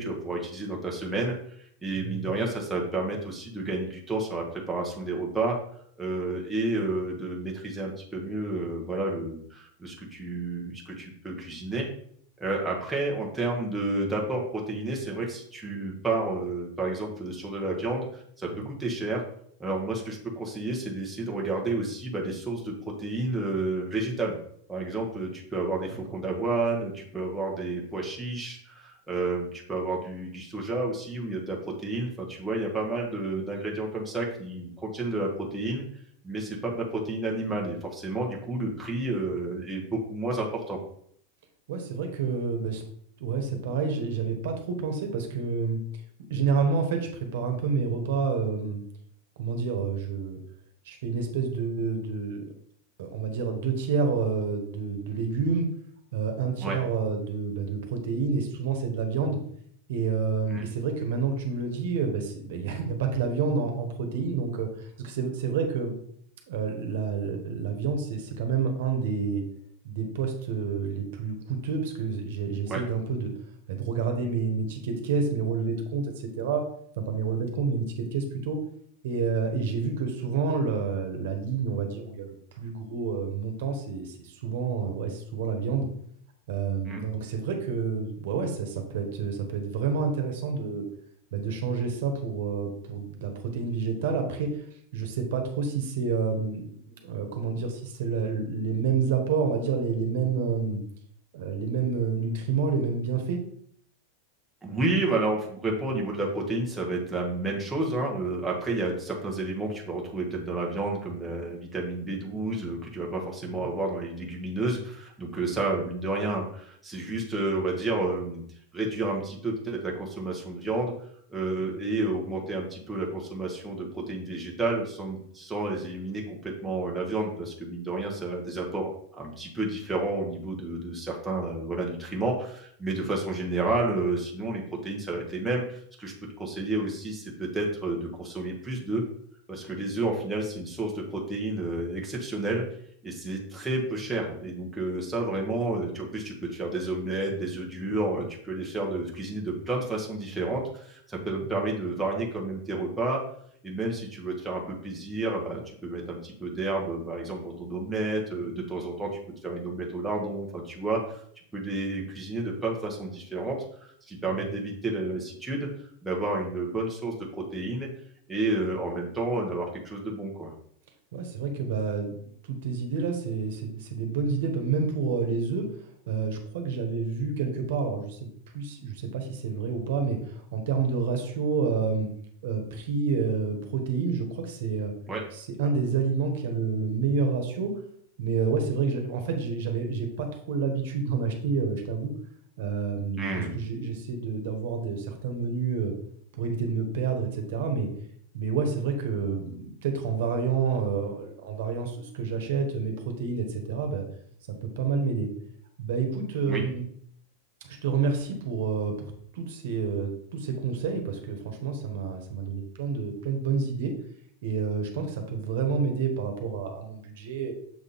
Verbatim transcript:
tu vas pouvoir utiliser dans ta semaine et mine de rien, ça, ça va te permettre aussi de gagner du temps sur la préparation des repas, heu et heu, de maîtriser un petit peu mieux, heu, voilà, le le ce que tu ce que tu peux cuisiner. Heu, après en termes de d'apport protéiné, c'est vrai que si tu pars, heu, par exemple, sur de la viande, ça peut coûter cher. Alors moi, ce que je peux conseiller, c'est d'essayer de regarder aussi, bah, des sources de protéines, heu, végétales. Par exemple, tu peux avoir des flocons d'avoine, tu peux avoir des pois chiches, heu, tu peux avoir du du soja aussi où il y a de la protéine. Enfin, tu vois, il y a pas mal de d'ingrédients comme ça qui contiennent de la protéine, mais c'est pas de la protéine animale et forcément, du coup, le prix, heu, est beaucoup moins important. Ouais, c'est vrai que, bah, c ouais, c'est pareil, j'ai j'avais pas trop pensé parce que, mmh, généralement, en fait, je prépare un peu mes repas, hem, comment dire? Heu, je je fais une espèce de de, heu, on va dire deux tiers heu, de de légumes, heu, un tiers, Ouais. heu, de, bah, de protéines et souvent c'est de la viande et hem et Mmh. c'est vrai que maintenant que tu me le dis, heu, bah, c'est bah, il y a il y a pas que la viande en en protéines donc heu, parce que c'est c'est vrai que, heu, la la viande, c'est c'est quand même un des des postes, heu, les plus coûteux parce que j'ai j'essaye Ouais. d'un peu de, bah, de regarder mes mes tickets de caisse, mes relevés de compte et cetera. Enfin, pas mes relevés de compte, mais mes tickets de caisse plutôt et heu et j'ai vu que souvent le la ligne, on va dire, où il y a le plus gros, heu, montant, c'est c'est souvent, heu, ouais, c'est souvent la viande. Hem, Mmh. donc c'est vrai que, ouais, ouais, ça ça peut être, ça peut être vraiment intéressant de, bah, de changer ça pour, heu, pour de la protéine végétale. Après, je sais pas trop si c'est, hem, heu, comment dire? Si c'est le les mêmes apports, on va dire les les mêmes, hem, heu, les mêmes, heu, nutriments, les mêmes bienfaits? Oui, voilà, concrètement, au niveau de la protéine, ça va être la même chose, hein, heu, après il y a certains éléments que tu vas retrouver peut-être dans la viande comme la vitamine B douze, heu, que tu vas pas forcément avoir dans les légumineuses. Donc heu, ça, heu, mine de rien, c'est juste, heu, on va dire, hem, réduire un petit peu peut-être la consommation de viande, heu et augmenter un petit peu la consommation de protéines végétales sans sans les éliminer complètement, heu, la viande. Parce que mine de rien, ça a des apports un petit peu différents au niveau de de certains, heu, voilà, nutriments. Mais de façon générale, heu, sinon les protéines, ça va être les mêmes. Ce que je peux te conseiller aussi, c'est peut-être, heu, de consommer plus d'œufs, parce que les œufs, en final, c'est une source de protéines, heu, exceptionnelle et c'est très peu cher et donc heu, ça vraiment, heu, tu en plus, tu peux te faire des omelettes, des œufs durs, heu, tu peux les faire de cuisiner de plein de façons différentes. Ça peut permet de varier quand même tes repas et même si tu veux te faire un peu plaisir, bah, tu peux mettre un petit peu d'herbe, par exemple, dans ton omelette, heu, de temps en temps, tu peux te faire une omelette au lardon, enfin, tu vois? Tu peux les cuisiner de plein de façons différentes, ce qui permet d'éviter la lassitude, d'avoir une bonne source de protéines et heu, en même temps, d'avoir quelque chose de bon, quoi. Ouais, c'est vrai que, bah, toutes tes idées là, c'est c'est c'est des bonnes idées, bah, même pour, heu, les œufs. Heu, je crois que j'avais vu quelque part, alors je sais plus si je sais pas si c'est vrai ou pas, mais en termes de ratio, hem, heu, prix, heu, protéines, je crois que c'est, heu, Ouais, c'est un des aliments qui a le le meilleur ratio. Mais, heu, ouais, c'est vrai que j'ai en fait, j'ai j'avais j'ai pas trop l'habitude d'en acheter, heu, je t'avoue. Hem, parce que mmh, j'ai j'essaie de d'avoir de certains menus, heu, pour éviter de me perdre et cetera. Mais mais ouais, c'est vrai que peut-être en variant, heu, en variant ce ce que j'achète, mes protéines et cetera, bah, ça peut pas mal m'aider. Bah, écoute, oui, hem, je te remercie pour, heu, pour toutes ces, heu, tous ces conseils parce que franchement ça m'a ça m'a donné plein de plein de bonnes idées et heu, je pense que ça peut vraiment m'aider par rapport à à mon budget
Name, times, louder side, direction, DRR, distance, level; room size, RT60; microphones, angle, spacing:
voice 1, 0.0-5.6 6.0-11.9 12.4-18.1 18.4-19.2 19.6-24.4 24.7-35.8 36.2-40.8 56.6-56.8 60.5-60.6 72.7-72.8 86.8-87.0 104.6-118.4 118.7-120.9 121.3-139.0 139.5-142.6 143.0-153.2 153.6-159.1 159.4-161.2 161.5-165.7 166.0-167.9 168.3-170.5 185.1-185.2 193.2-193.5 206.5-206.6, right 2 dB, 5° right, -3 dB, 1.1 m, -31 dB
voice 2, 2.0-2.3 18.5-18.7 25.9-26.0 41.7-42.8 43.2-45.8 46.3-48.8 49.4-50.4 50.8-52.4 53.0-55.7 56.1-59.4 59.9-65.9 66.5-69.4 69.8-73.3 73.7-76.6 77.0-78.6 79.0-85.9 86.5-90.8 91.3-94.5 94.9-100.8 101.3-103.4 121.6-121.7 171.1-175.7 176.1-178.2 178.5-182.1 182.4-184.9 185.3-187.7 188.2-192.1 192.6-195.9 196.3-197.9 198.3-204.0 204.6-205.3 205.8-206.8 207.6-213.9 214.4-217.5, right 5 dB, 70° right, 5 dB, 1.3 m, -29 dB
7.0 x 3.5 x 4.2 m, 0.63 s
supercardioid pair, 155°, 0 cm